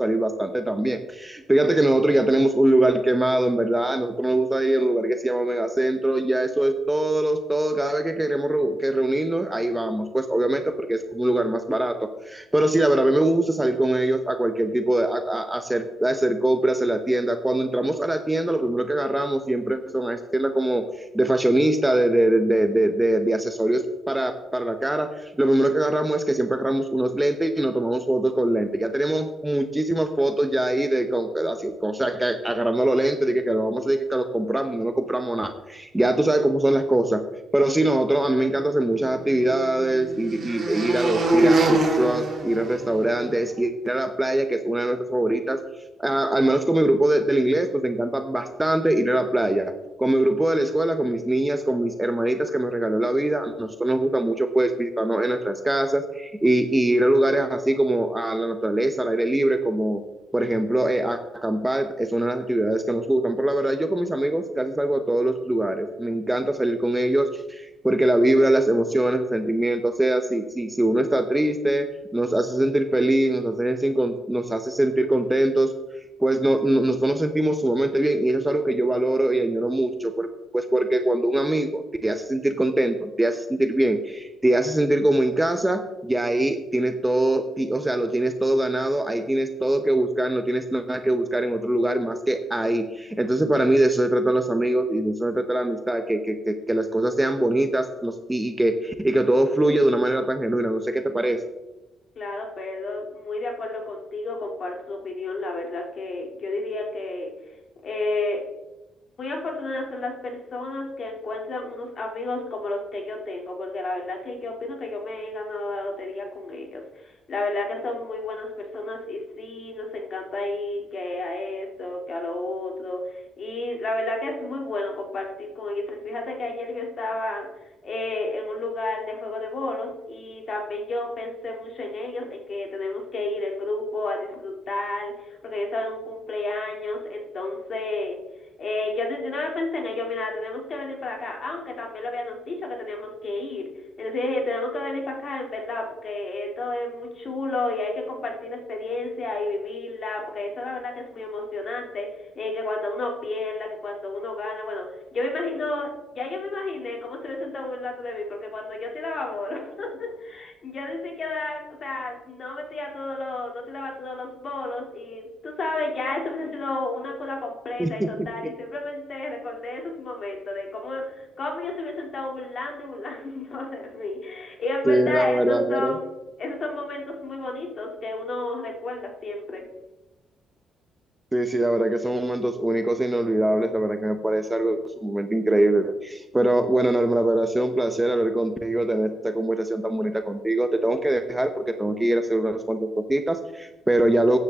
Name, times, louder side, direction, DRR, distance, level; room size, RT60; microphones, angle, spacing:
voice 1, 0.0-37.2 37.5-45.6 46.0-49.7 50.0-60.0 60.3-75.7 76.2-101.4 167.8-168.5 174.8-175.9 181.3-194.4, right 1 dB, 10° right, 7 dB, 1.0 m, -23 dB
sound 1, 38.7-43.3, right 2 dB, 45° right, 3.2 m, -24 dB
voice 2, 102.2-107.3 107.8-108.4 109.2-127.5 127.8-138.2 138.6-143.6 144.0-154.8 155.1-176.1 176.4-179.6, left 2 dB, 50° left, 1 dB, 3.0 m, -31 dB
14.5 x 9.8 x 3.8 m, 1.0 s
cardioid pair, 90°, 0 cm